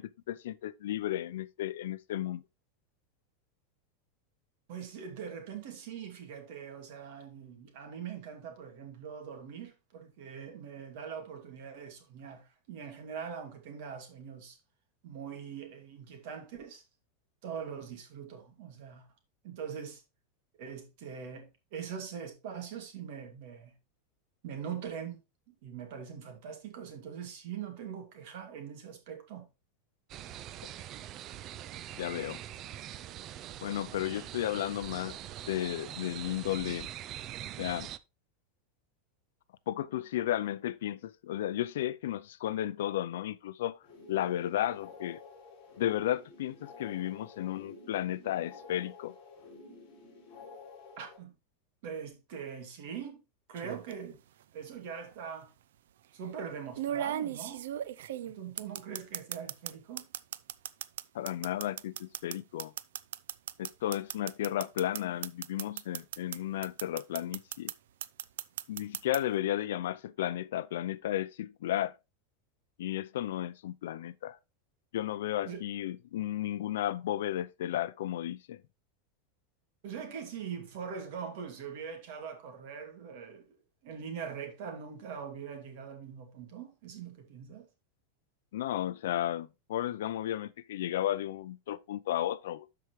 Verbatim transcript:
tú te sientes libre en este, en este mundo? Pues de repente sí, fíjate, o sea, a mí me encanta, por ejemplo, dormir porque me da la oportunidad de soñar. Y en general, aunque tenga sueños muy eh, inquietantes, todos los disfruto. O sea, entonces, este, esos espacios sí me, me, me nutren y me parecen fantásticos. Entonces sí, no tengo queja en ese aspecto. Ya veo. Bueno, pero yo estoy hablando más de, del índole, o sea, ¿a poco tú sí realmente piensas? O sea, yo sé que nos esconden todo, ¿no? Incluso la verdad, o que ¿de verdad tú piensas que vivimos en un planeta esférico? Este, sí, creo que eso ya está súper demostrado, Nolan et ¿no? ciseaux et crayon. ¿Tú, tú no crees que sea esférico? Para nada que es esférico. Esto es una tierra plana, vivimos en, en una terraplanicie. Ni siquiera debería de llamarse planeta, planeta es circular. Y esto no es un planeta. Yo no veo aquí ninguna bóveda estelar, como dicen. Pues es que si Forrest Gump pues, se hubiera echado a correr eh, en línea recta, nunca hubiera llegado al mismo punto. ¿Eso es lo que piensas? No, o sea, Forrest Gump obviamente que llegaba de un otro punto a otro.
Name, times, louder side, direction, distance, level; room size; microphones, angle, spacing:
voice 1, 0.0-2.4 32.0-32.4 33.6-35.1 35.5-36.9 37.6-37.9 39.7-43.8 44.1-45.2 45.8-49.1 61.1-62.7 63.6-67.7 68.7-71.9 72.8-74.4 74.9-78.6 88.5-92.7, left 12 dB, 75° left, 0.4 m, -33 dB
voice 2, 4.7-14.6 15.0-16.8 17.4-19.1 19.4-20.0 20.6-23.7 24.4-25.2 25.5-29.5 51.0-51.3 51.8-53.2 53.5-54.2 54.5-55.5 56.1-57.7 58.3-60.1 75.5-75.6 79.8-83.5 83.8-87.7, right 7 dB, 50° right, 2.3 m, -42 dB
sound 1, 30.1-38.0, right 12 dB, 25° right, 0.3 m, -43 dB
sound 2, 43.8-51.2, left 4 dB, 35° left, 5.6 m, -51 dB
sound 3, 53.6-53.9 55.1-55.2 56.8-59.7 60.0-66.4 66.6-67.7 68.0-69.2, right 11 dB, 90° right, 0.4 m, -36 dB
12.5 x 4.7 x 3.1 m
supercardioid pair, 180°, 0 cm